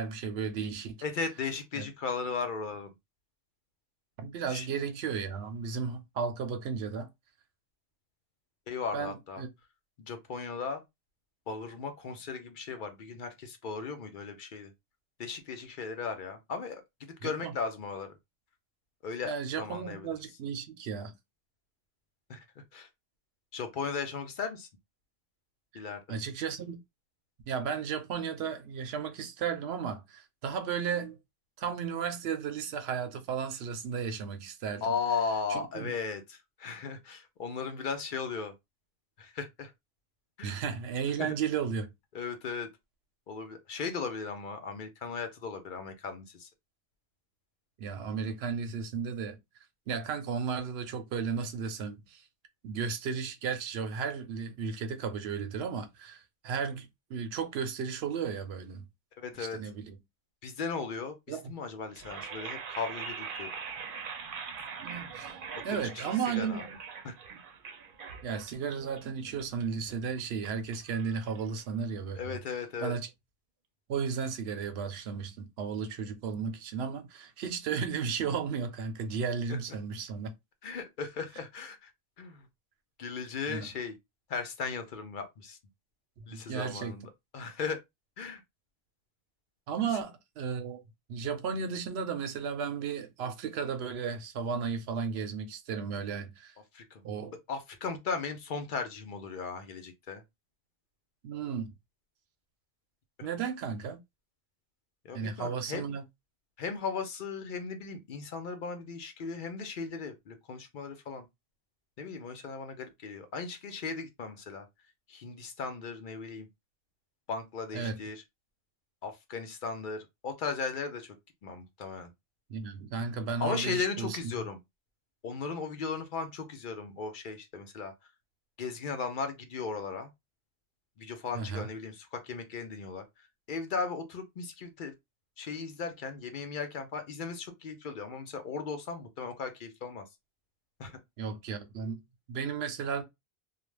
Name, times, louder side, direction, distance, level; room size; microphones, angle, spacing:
voice 1, 0.0-1.0 1.8-1.9 4.2-7.1 8.9-9.5 17.2-17.5 19.2-21.1 25.7-25.8 26.1-26.8 27.5-31.2 31.6-34.9 35.5-35.9 40.4-41.9 47.8-49.4 49.9-52.2 52.6-58.8 59.4-60.0 61.3-61.5 64.8-65.4 65.6-66.7 68.2-72.4 72.8-73.1 73.9-80.3 83.5-83.7 86.3-86.9 89.7-90.8 91.1-96.5 97.0-97.3 101.2-101.7 103.2-104.0 105.1-106.0 117.7-118.0 122.5-124.2 131.3-131.7 141.2-142.0 142.3-143.0, right 6 dB, 90° right, 0.8 m, -34 dB
voice 2, 1.0-2.9 4.5-4.7 8.7-9.4 10.0-10.8 11.5-14.7 15.2-16.8 17.2-18.1 19.0-20.1 22.3-22.9 23.5-24.7 25.7-26.2 34.8-38.5 39.2-39.7 40.4-40.6 41.2-41.3 42.1-42.7 43.3-46.5 59.2-59.6 60.4-63.5 65.7-66.6 67.0-67.1 72.2-72.9 79.5-79.6 80.6-81.9 82.2-82.4 83.0-84.0 84.3-85.6 86.3-87.8 88.2-88.4 96.7-97.0 97.5-100.2 103.2-103.3 105.0-105.9 106.6-111.3 112.0-114.7 115.1-116.5 117.3-118.2 119.0-121.1 121.4-122.1 123.4-124.6 125.2-127.9 128.6-130.1 131.0-133.0 133.5-134.9 135.4-140.0 140.8-141.0, left 5 dB, 60° left, 0.7 m, -37 dB
sound 1, 61.9-72.0, right 6 dB, 65° right, 0.7 m, -43 dB
2.4 x 2.1 x 3.1 m
omnidirectional pair, 1.0 m